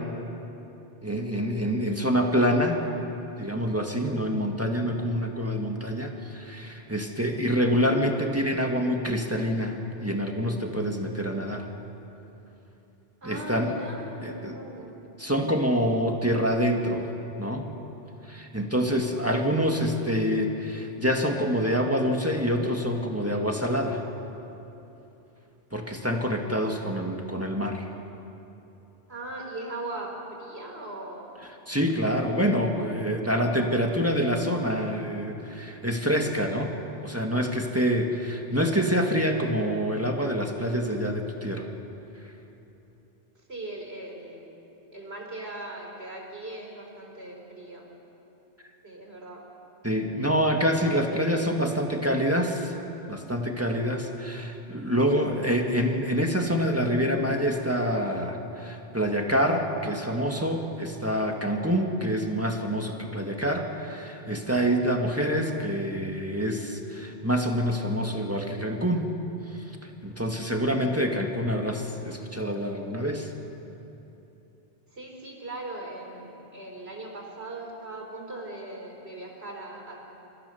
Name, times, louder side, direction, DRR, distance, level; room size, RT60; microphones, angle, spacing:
voice 1, 1.0-2.8 3.4-11.7 13.2-13.8 14.2-14.6 15.2-17.1 17.4-17.7 18.3-24.0 25.7-27.8 31.7-41.7 49.8-52.7 53.1-69.1 69.5-69.6 70.0-73.3, equal, 15° right, 1 dB, 1.6 m, -26 dB
voice 2, 13.2-15.0 29.1-31.4 43.5-44.5 44.9-47.9 48.8-49.4 74.9-80.0, right 2 dB, 70° right, -1 dB, 4.3 m, -39 dB
28.0 x 14.5 x 6.9 m, 3.0 s
omnidirectional pair, 1.1 m